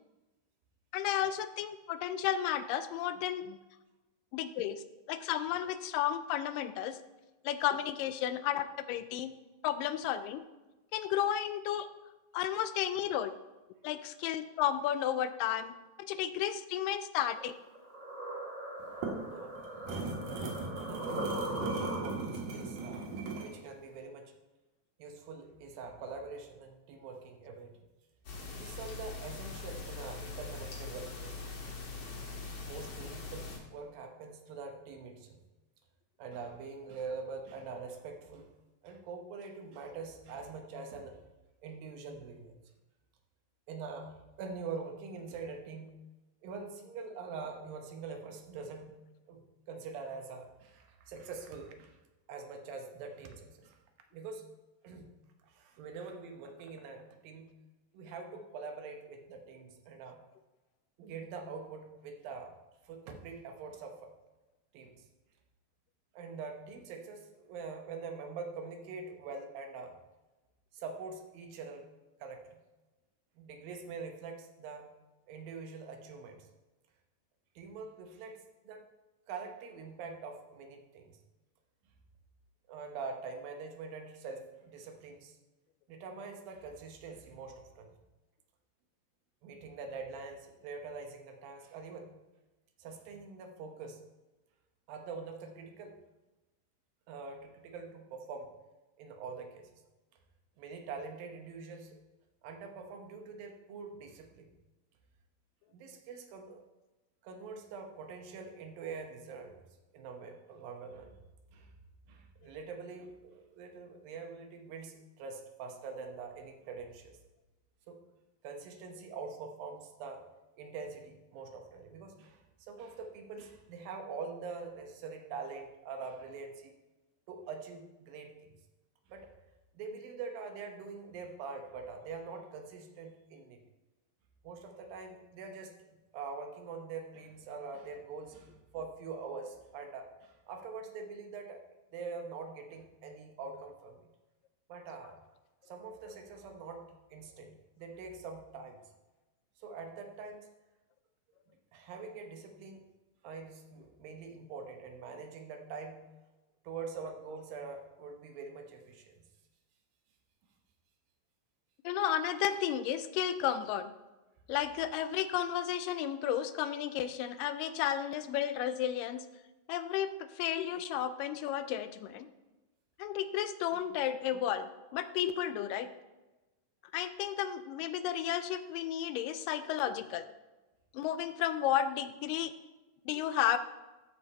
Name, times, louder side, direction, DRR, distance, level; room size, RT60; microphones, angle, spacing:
voice 1, 0.9-3.6 4.3-4.8 5.1-7.0 7.5-9.3 9.6-10.4 10.9-11.9 12.3-13.4 13.8-17.5 161.8-163.9 164.5-169.3 169.7-172.3 173.0-175.9 176.9-180.3 180.9-182.5 183.1-183.6, left 10 dB, 80° left, 12 dB, 2.1 m, -33 dB
sound 1, 17.3-22.4, right 1 dB, 20° right, 1.1 m, -40 dB
kettlebell on concrete rock stone metal drag impact, 18.8-23.6, right 3 dB, 65° right, 2.9 m, -38 dB
voice 2, 19.3-19.6 20.3-24.3 25.0-27.8 28.6-31.5 32.6-35.4 36.2-38.5 38.8-41.2 41.6-42.6 43.7-46.0 46.4-49.0 49.3-52.0 52.3-53.8 54.1-54.4 54.8-55.1 55.4-57.5 57.9-60.2 61.0-62.5 62.8-64.1 64.7-65.1 66.1-70.0 70.7-71.9 72.2-72.5 73.4-74.9 75.3-76.5 77.6-78.4 78.6-78.8 79.3-81.2 82.7-85.4 85.9-87.9 89.4-92.1 92.8-94.1 94.9-96.0 97.1-98.5 99.0-99.7 100.6-101.9 102.4-104.5 105.7-106.6 107.2-109.6 109.9-111.2 111.5-111.7 112.1-117.2 117.9-118.0 118.4-120.2 120.6-126.7 127.3-128.5 129.1-129.3 129.7-133.6 134.4-135.7 136.1-141.6 141.9-144.1 144.7-145.2 145.6-146.9 147.1-148.8 149.6-150.5 151.7-152.8 153.2-156.0 156.6-159.1, right 4 dB, 90° right, 4 dB, 2.8 m, -44 dB
sound 2, 28.2-33.6, left 3 dB, 50° left, 2.6 m, -42 dB
13.5 x 5.3 x 4.3 m, 1.1 s
omnidirectional pair, 4.0 m